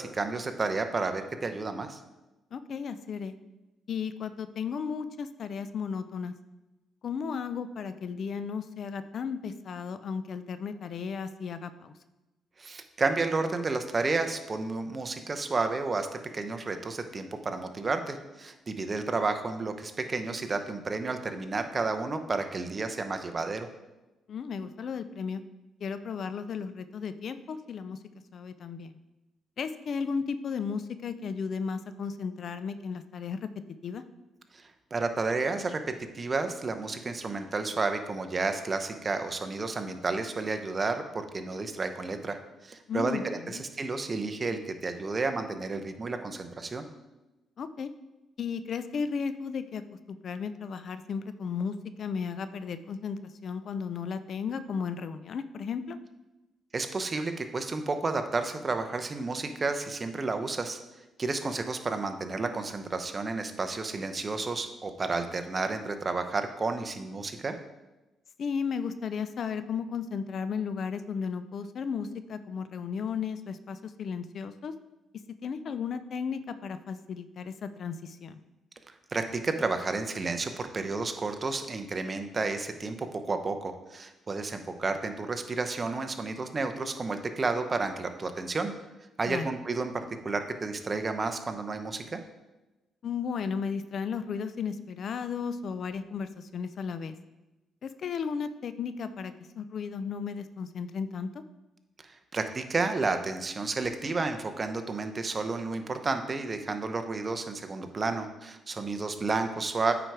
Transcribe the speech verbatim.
y cambios de tarea para ver qué te ayuda más. Ok, así haré. Y cuando tengo muchas tareas monótonas, ¿cómo hago para que el día no se haga tan pesado aunque alterne tareas y haga pausas? Cambia el orden de las tareas, pon mu- música suave o hazte pequeños retos de tiempo para motivarte. Divide el trabajo en bloques pequeños y date un premio al terminar cada uno para que el día sea más llevadero. Mm, me gusta lo del premio. Quiero probar los de los retos de tiempos y la música suave también. ¿Crees que hay algún tipo de música que ayude más a concentrarme que en las tareas repetitivas? Para tareas repetitivas, la música instrumental suave como jazz, clásica o sonidos ambientales suele ayudar porque no distrae con letra. Prueba Mm, diferentes estilos y elige el que te ayude a mantener el ritmo y la concentración. ok. ¿Y crees que hay riesgo de que acostumbrarme a trabajar siempre con música me haga perder concentración cuando no la tenga, como en reuniones, por ejemplo? Es posible que cueste un poco adaptarse a trabajar sin música si siempre la usas. ¿Quieres consejos para mantener la concentración en espacios silenciosos o para alternar entre trabajar con y sin música? Sí, me gustaría saber cómo concentrarme en lugares donde no puedo usar música, como reuniones o espacios silenciosos, y si tienes alguna técnica para facilitar esa transición. Practica trabajar en silencio por periodos cortos e incrementa ese tiempo poco a poco. Puedes enfocarte en tu respiración o en sonidos neutros como el teclado para anclar tu atención. ¿Hay Vale. algún ruido en particular que te distraiga más cuando no hay música? Bueno, me distraen los ruidos inesperados o varias conversaciones a la vez. ¿Es que hay alguna técnica para que esos ruidos no me desconcentren tanto? Practica la atención selectiva, enfocando tu mente solo en lo importante y dejando los ruidos en segundo plano. Sonidos blancos, suaves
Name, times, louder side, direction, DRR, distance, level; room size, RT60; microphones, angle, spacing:
voice 1, 0.0-2.0 12.6-16.1 16.3-23.7 34.9-35.8 36.1-42.4 42.6-46.8 56.7-60.8 61.2-67.5 79.1-88.7 89.2-92.2 102.0-109.9, right 3 dB, 30° right, 7 dB, 0.8 m, -31 dB
voice 2, 2.5-3.3 3.9-6.3 7.0-11.9 24.3-25.4 25.8-28.0 28.3-29.0 29.6-33.5 33.8-34.0 42.9-43.6 47.6-47.9 48.4-49.8 50.1-56.0 68.4-74.7 75.4-78.4 89.2-89.5 93.0-97.2 97.8-101.4, left 6 dB, 55° left, 12 dB, 0.5 m, -34 dB
8.9 x 4.7 x 4.8 m, 1.0 s
cardioid pair, 90°, 0 cm